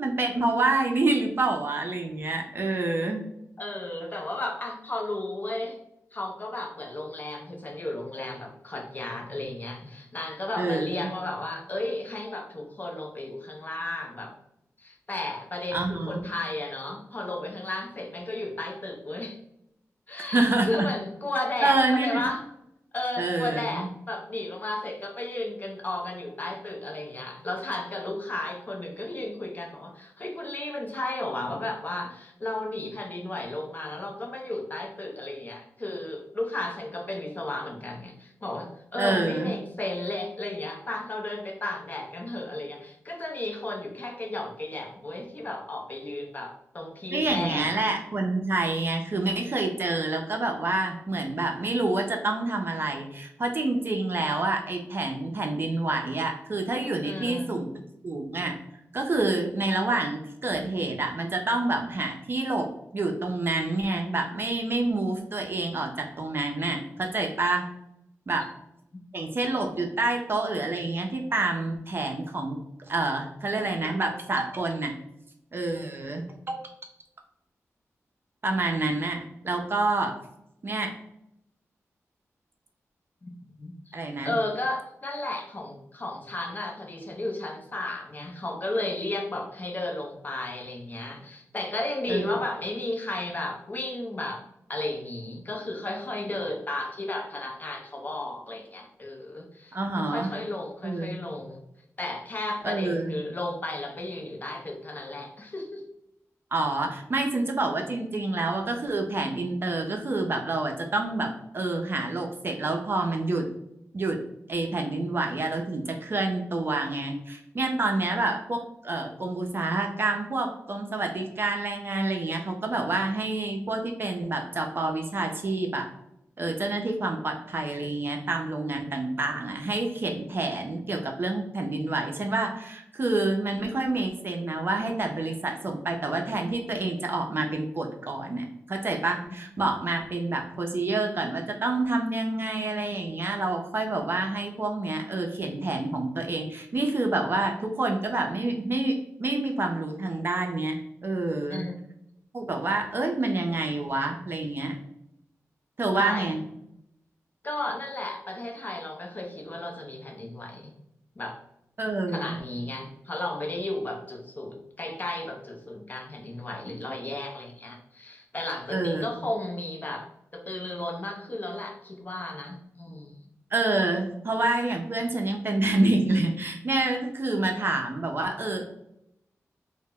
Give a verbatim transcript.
มันเป็นเพราะว่าไอ้นี่หรือเปล่าวะ อะไรอย่างเงี้ย เออ เออ แต่ว่าแบบ อะ พอรู้เว้ย เขาก็แบบเหมือนโรงแรม คือฉันอยู่โรงแรมแบบ Courtyard อะไรอย่างเงี้ย นางก็แบบมาเรียกเออ ว่าแบบว่า เฮ้ย ให้แบบทุกคนลงไปดูข้างล่างแบบ แต่ประเด็นอะฮคือคนไทะ ยอะเนาะ พอลงไปข้างล่างเสร็จ แม่งก็อยู่ใต้ตึกเว้ย คือเหมือนกลัวแดเออ ด เข้าในี่ จเปล่า เออ เออ กลัวแดด แบบหนีลงมาเสร็จก็ไปยืนกัน ออกันอยู่ใต้ตึก อะไรอย่างเงี้ย แล้วฉันกับลูกค้าอีกคนหนึ่งก็ยืนคุยกันบอกว่า "เฮ้ย คุณลี่ มันใช่เหรอวะ? ว่าแบบว่าเราหนีแผ่นดินไหวลงมา แล้วเราก็มาอยู่ใต้ตึก" อะไรอย่างเงี้ย คือลูกค้าฉันก็เป็นวิศวะเหมือนกันไง บอกว่า "เออ ไม่เมเออ กเซนส์เลย" อะไรอย่างเงี้ย "ไป เราเดินไปตากแดดกันเถอะ" อะไรอย่างเงี้ย ก็จะมีคนอยู่แค่กะหย่อมกะแหย่มเว้ย ที่แบบออกไปยืนแบบตรงที่ก็อแยช่างเงี้ยแหละ คนไทยไง คือไม่เคยเจอ แล้วก็แบบว่าเหมือนแบบไม่รู้ว่าจะต้องทำอะไร เพราะจริง ๆ แล้วอะ ไอ้แผ่น แผ่นดินไหวอะ คือถ้าอยู่ในที่สูง อืม สูงอะ ก็คือในระหว่างที่เกิดเหตุอะ มันจะต้องแบบหาที่หลบอยู่ตรงนั้นไง แบบไม่ ไม่ มูฟ ตัวเองออกจากตรงนั้นน่ะ เข้าใจเปล่า? แบบ อย่างเช่น หลบอยู่ใต้โต๊ะ หรืออะไรอย่างเงี้ย ที่ตามแผนของ เอ่อ เขาเรียกอะไรนะ แบบสากลน่ะ เออ ประมาณนั้นน่ะ แล้วก็ เนี่ย อะไรนะ? เออ ก็นั่นแหละ ของ ของฉันน่ะ พอดีฉันอยู่ชั้น สาม ไง เขาก็เลยเรียกแบบให้เดินลงไป อะไรอย่างเงี้ย แต่ก็ยังดีว่าแบเออ บไม่มีใครแบบวิ่งแบบ อะไรอย่างงี้ ก็คือค่อย ๆ เดินตามที่แบบพนักงานเขาบอก อะไรอย่างเงี้ย เออ อะฮก็ะ ค่อย ๆ ลง คเ่อย ออ ๆ ลง แต่แค่ประเด็นคือ เออ ลงไปแล้วไปยืนอยู่ใต้ตึกเท่านั้นแหละ อ๋อ ไม่ ฉันจะบอกว่าจริง ๆ แล้วอะ ก็คือแผนอินเตอร์ ก็คือแบบเราอะจะต้องแบบ เออ หาหลบเสร็จ แล้วพอมันหยุด หยุดไอ้แผ่นดินไหวอะ เราถึงจะเคลื่อนตัวไง เนี่ยตอนเนี้ยแบบพวก เอ่อ กรมอุตสาหกรรม พวกกรมสวัสดิการแรงงาน อะไรอย่างเงี้ย เขาก็แบบว่าให้พวกที่เป็นแบบ จป. วิชาชีพอะ เออ เจ้าหน้าที่ความปลอดภัย อะไรอย่างเงี้ย ตามโรงงานต่าง ๆ อะ ให้เขียนแผนเกี่ยวกับเรื่องแผ่นดินไหว ฉันว่า คือมันไม่ค่อย เมกเซนส์ นะว่าให้แต่บริษัทส่งไป แต่ว่าแทนที่ตัวเองจะออกมาเป็นกฎก่อนน่ะ เข้าใจเปล่า? บอกมาเป็นแบบ procedure ก่อนว่าจะต้องทำยังไง อะไรอย่างเงี้ย เราค่อยแบบว่าให้พวกเนี้ย เออ เขียนแผนของตัวเอง นี่คือแบบว่าทุกคนก็แบบไม่ ไม่ ไม่มีความรู้ทางด้านเนี้ย เออ อืม พูดแบบว่า "เอ๊ย มันยังไงวะ?" อะไรอย่างเงี้ย เธอใชว่าไง? ่ ก็นั่นแหละ ประเทศไทยเราไม่เคยคิดว่าเราจะมีแผ่นดินไหวแบบขนาดเออ นี้ไง เพราะเราไม่ได้อยู่แบบจุดศูนย์ ใกล้ ๆ แบบจุดศูนย์กลางแผ่นดินไหว หรือรอยแยก อะไรอย่างเงี้ย แต่หลังจากนี้ก็คเออ งมีแบบกระตือรือร้นมากขึ้นแล้วแหละ คิดว่านะ อืม เออ เพราะว่าอย่างเพื่อนฉันยังเป็น panic เลย เนี่ยก็คือมาถามแบบว่า เออ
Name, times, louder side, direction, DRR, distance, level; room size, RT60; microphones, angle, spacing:
voice 1, 0.0-3.2 10.6-11.1 15.7-16.2 20.3-20.7 21.6-22.2 23.2-23.9 39.0-39.5 47.1-57.7 58.0-58.5 58.9-62.7 62.9-67.7 68.3-68.5 69.1-72.6 72.9-74.9 75.5-76.6 78.4-80.1 80.6-80.9 83.9-84.3 92.1-92.2 99.7-100.3 100.8-101.2 102.6-103.2 106.5-113.5 113.9-114.2 114.5-125.8 126.4-150.8 151.0-151.6 152.3-154.8 155.8-156.4 161.8-162.4 168.7-169.1 173.5-178.6, right 2 dB, 45° right, 2 dB, 0.4 m, -28 dB
voice 2, 3.6-5.8 6.1-14.3 14.8-19.4 20.1-22.4 22.9-47.8 57.0-57.7 68.9-69.0 83.2-84.0 84.2-94.4 94.7-101.6 102.0-105.8 151.5-151.8 155.9-156.3 157.4-160.7 161.2-161.4 162.1-170.1 170.3-173.2, left 2 dB, 35° left, 1 dB, 0.5 m, -34 dB
2.0 x 2.0 x 3.5 m, 0.82 s
wide cardioid pair, 85°, 6 cm